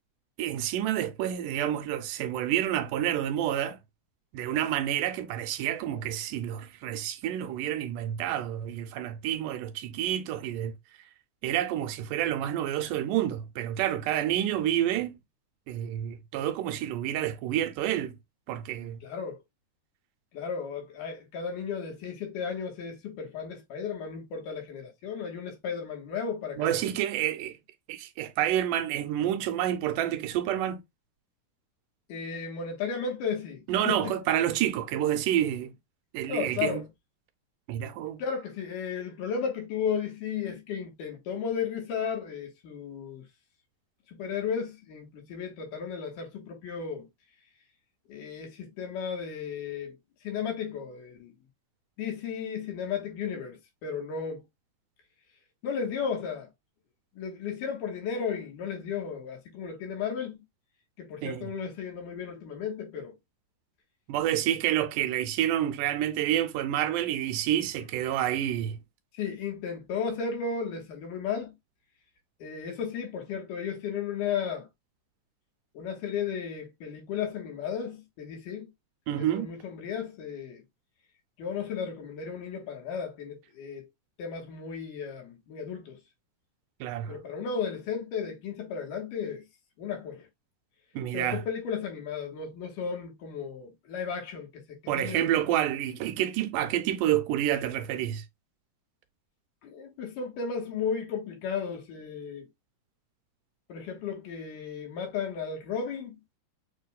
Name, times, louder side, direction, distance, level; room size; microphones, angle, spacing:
voice 1, 0.4-3.8 4.3-10.7 11.4-15.2 15.7-18.2 18.5-19.0 26.6-27.6 27.9-30.8 33.7-35.7 36.1-36.8 37.7-38.2 61.2-61.5 64.1-68.8 79.1-79.5 86.8-87.1 90.9-91.4 94.9-98.2, right 11 dB, 80° right, 2.2 m, -29 dB
voice 2, 19.0-19.4 20.3-26.8 32.1-34.2 36.3-36.8 38.2-43.2 44.1-47.1 48.1-51.4 52.0-54.4 55.6-56.5 57.2-60.4 61.0-63.1 69.1-71.5 72.4-74.7 75.7-78.7 79.2-80.6 81.4-83.9 84.2-86.0 87.1-89.4 89.8-90.3 91.1-95.5 99.6-102.5 103.7-106.2, left 6 dB, 80° left, 2.8 m, -34 dB
6.5 x 3.1 x 2.3 m
omnidirectional pair, 3.7 m